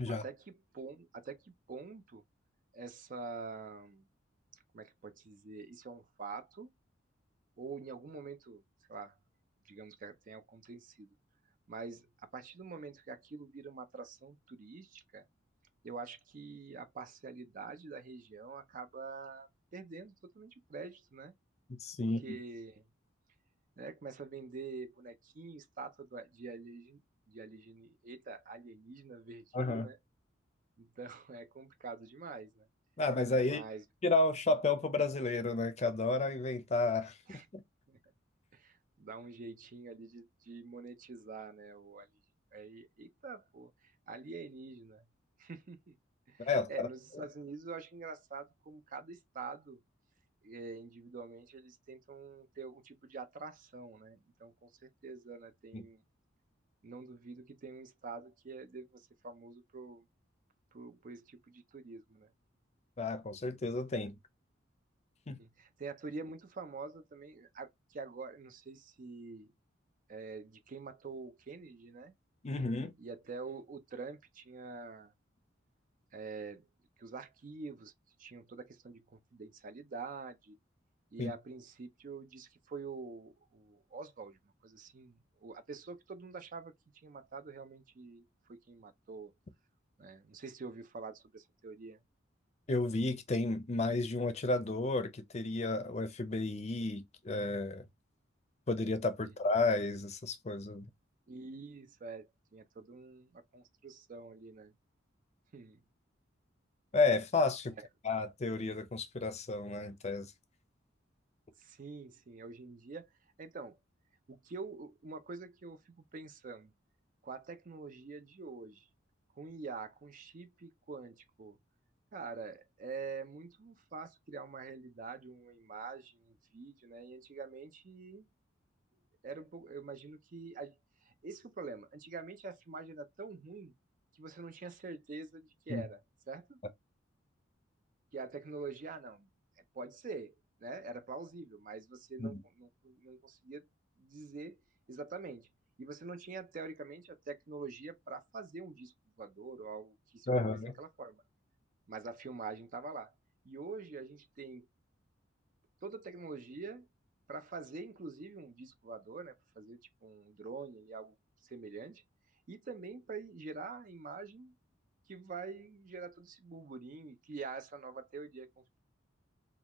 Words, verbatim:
Já. Até que ponto, até que ponto essa... Como é que pode dizer? Isso é um fato? Ou em algum momento, sei lá, digamos que tenha acontecido. Mas a partir do momento que aquilo vira uma atração turística, eu acho que a parcialidade da região acaba perdendo totalmente o crédito, né? Sim. Porque né, começa a vender bonequinho, estátua de alienígena, de alienígena, eita, alienígena verdinho, uhum. né? Então é complicado demais, né? Ah, mas aí mas... tirar o chapéu pro brasileiro, né? Que adora inventar. Dá um jeitinho ali de, de monetizar, né? O alienígena. Eita, pô, alienígena. É, é, nos Estados Unidos eu acho engraçado como cada estado é, individualmente eles tentam ter algum tipo de atração, né? Então com certeza, né? Tem, não duvido que tem um estado que é, deve ser famoso por, por, por esse tipo de turismo, né? Ah, com certeza tem. Tem a teoria muito famosa também, que agora, não sei se é, de quem matou o Kennedy, né? Uhum. E até o, o Trump tinha é, que os arquivos tinham toda a questão de confidencialidade e Sim. a princípio disse que foi o, o Oswald, uma coisa assim, a pessoa que todo mundo achava que tinha matado realmente foi quem matou, né? Não sei se você ouviu falar sobre essa teoria. Eu vi que tem mais de um atirador, que teria o F B I, é, poderia estar por trás, essas coisas. Isso, é, tinha toda uma construção ali, né? É, é fácil é. a teoria da conspiração, né, em tese. Sim, sim, hoje em dia... Então, o que eu, uma coisa que eu fico pensando, com a tecnologia de hoje, com I A, com chip quântico, cara, é muito fácil criar uma realidade, uma imagem, um vídeo, né? E antigamente era um pouco, eu imagino que a, esse é o problema. Antigamente a filmagem era tão ruim que você não tinha certeza de que era, certo? Que a tecnologia, ah, não, pode ser, né? Era plausível, mas você não, não, não conseguia dizer exatamente. E você não tinha, teoricamente, a tecnologia para fazer um disco voador ou algo que se movesse daquela forma. Mas a filmagem estava lá. E hoje a gente tem toda a tecnologia para fazer, inclusive, um disco voador, né? Para fazer tipo um drone e algo semelhante. E também para gerar a imagem que vai gerar todo esse burburinho e criar essa nova teoria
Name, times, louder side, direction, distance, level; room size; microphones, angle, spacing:
voice 1, 0.1-2.2 2.7-4.0 4.7-6.7 7.6-8.6 8.9-9.2 9.7-11.1 11.7-15.2 15.8-21.3 22.0-22.8 23.8-27.0 27.3-30.0 30.8-32.7 33.4-33.8 37.3-37.5 37.9-38.0 38.5-42.1 42.5-43.7 44.1-45.0 45.4-45.9 46.3-49.8 50.4-56.0 56.8-60.0 60.7-62.3 65.4-69.5 70.1-72.1 73.0-75.1 76.1-76.7 77.0-77.9 78.2-80.6 81.1-86.7 87.0-89.3 90.0-92.0 99.2-99.3 101.3-104.7 105.5-105.8 107.8-107.9 111.6-113.1 113.4-113.8 114.3-116.7 117.2-118.9 119.4-121.6 122.1-128.3 129.2-130.8 131.0-133.7 134.1-136.0 136.3-136.6 138.1-139.3 139.7-140.3 140.6-143.7 144.0-144.6 144.9-145.5 145.8-151.2 151.9-153.1 153.4-154.7 155.8-156.9 157.3-161.2 161.4-162.0 162.5-164.5 165.1-168.8, right 4 dB, 45° right, 0.4 m, -46 dB
voice 2, 21.7-22.4 29.5-29.9 33.0-33.6 34.0-37.6 46.4-46.9 55.7-55.8 63.0-64.1 65.3-65.4 72.4-72.9 81.2-81.3 92.7-97.8 98.7-100.8 106.9-107.7 108.0-110.3 135.7-135.8 142.2-142.4 150.3-150.7, left 3 dB, 35° left, 0.5 m, -32 dB
3.9 x 2.3 x 2.9 m
head